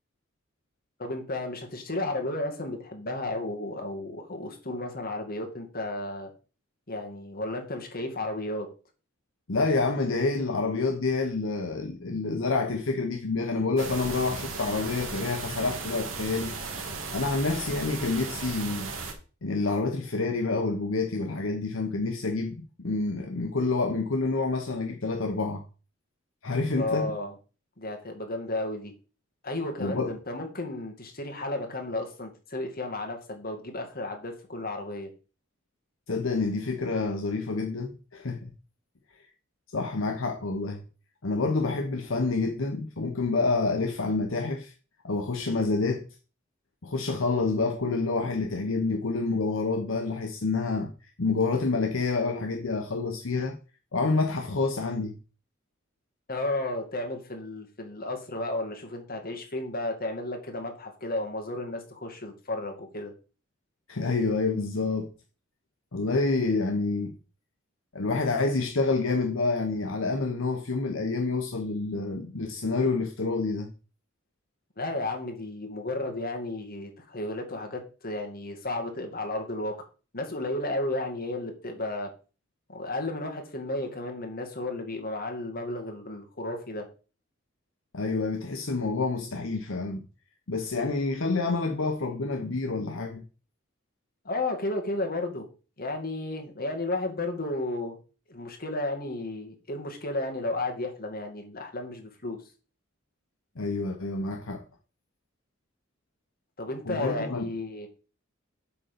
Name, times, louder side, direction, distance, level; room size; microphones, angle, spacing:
voice 1, 1.0-6.3 6.9-8.7 26.8-27.3 27.8-28.9 29.4-35.1 56.3-63.1 74.8-79.7 80.1-82.1 82.7-86.9 94.2-95.5 95.8-98.0 98.3-102.4 106.6-107.9, left 2 dB, 45° left, 2.1 m, -33 dB
voice 2, 9.5-16.5 17.1-18.9 19.4-25.6 26.4-27.1 29.8-30.1 36.1-38.5 39.7-40.8 41.2-44.7 45.0-46.1 46.8-50.9 51.2-53.6 53.9-55.2 63.9-65.1 65.9-67.1 67.9-73.7 87.9-90.0 90.5-93.2 103.6-104.6 106.8-107.5, left 3 dB, 75° left, 1.0 m, -28 dB
sound 1, 13.8-19.1, right 4 dB, 75° right, 2.0 m, -36 dB
8.3 x 3.9 x 6.8 m
head